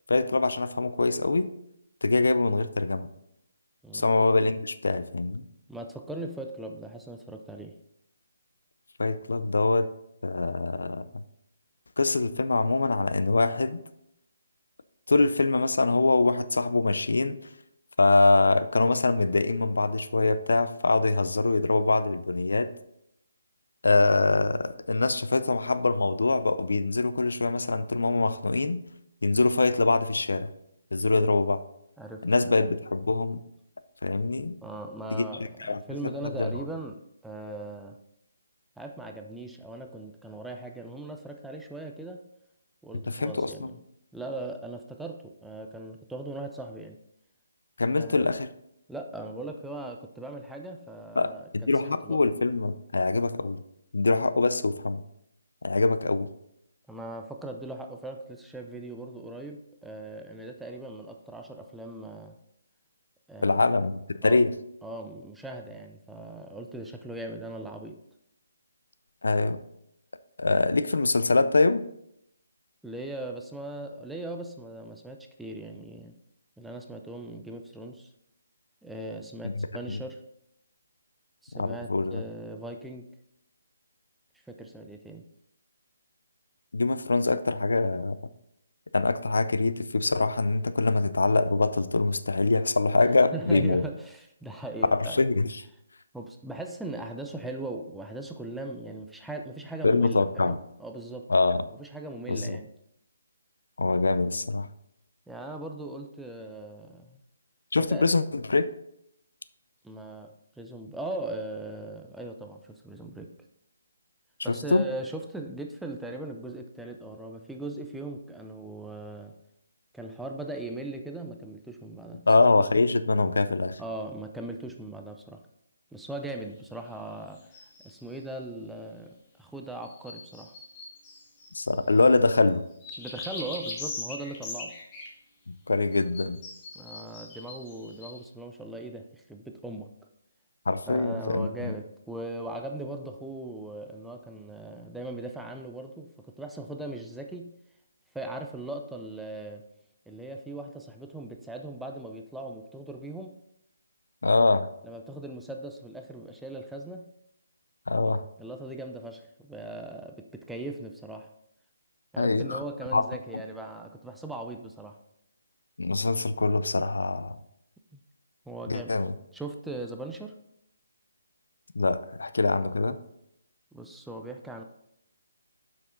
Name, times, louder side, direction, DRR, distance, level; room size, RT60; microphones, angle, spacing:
voice 1, 0.1-1.5 2.0-3.1 3.9-5.4 9.0-9.9 10.2-11.2 12.0-13.8 15.1-17.4 18.0-22.7 23.8-28.8 29.2-30.5 30.9-31.6 32.2-33.4 34.0-34.6 35.1-35.2 35.6-36.1 36.4-36.5 43.1-43.7 47.8-48.5 51.2-53.6 53.9-55.0 55.6-56.3 63.4-64.5 69.2-69.6 70.4-71.8 79.4-80.0 81.5-82.2 86.7-88.2 88.9-93.8 94.9-95.5 99.8-100.6 101.3-101.6 102.3-102.6 103.8-104.7 107.7-108.7 114.5-114.8 122.3-123.8 131.5-132.6 135.5-136.4 140.7-141.7 154.2-154.7 157.9-158.2 162.2-162.6 162.9-163.0 165.8-167.4 168.7-169.1 171.7-173.0, left 3 dB, 85° left, 13 dB, 0.5 m, -24 dB
voice 2, 5.7-7.8 32.0-32.6 34.6-38.0 38.8-42.3 42.8-43.8 44.1-47.0 48.0-48.3 48.9-52.2 56.9-62.4 63.3-63.7 64.2-64.5 64.8-68.0 72.8-76.1 76.6-78.1 78.8-80.2 81.4-83.1 84.5-85.3 93.3-95.2 96.1-101.3 101.7-102.7 105.3-107.2 107.8-108.1 109.8-113.3 114.4-119.4 119.9-122.2 123.8-125.4 125.9-127.5 127.8-130.5 133.0-134.8 136.7-139.9 140.9-147.6 148.1-149.7 150.1-153.4 154.8-157.1 158.4-161.3 162.1-165.0 167.9-168.0 168.5-169.0 169.3-170.3 173.7-174.6, right 2 dB, ahead, 3 dB, 0.4 m, -39 dB
sound 1, 127.4-128.1 129.8-132.1 132.8-135.1 135.9-138.2, left 3 dB, 15° left, 1.2 m, -40 dB
7.2 x 6.1 x 3.9 m, 0.78 s
hypercardioid pair, 170°, 0 cm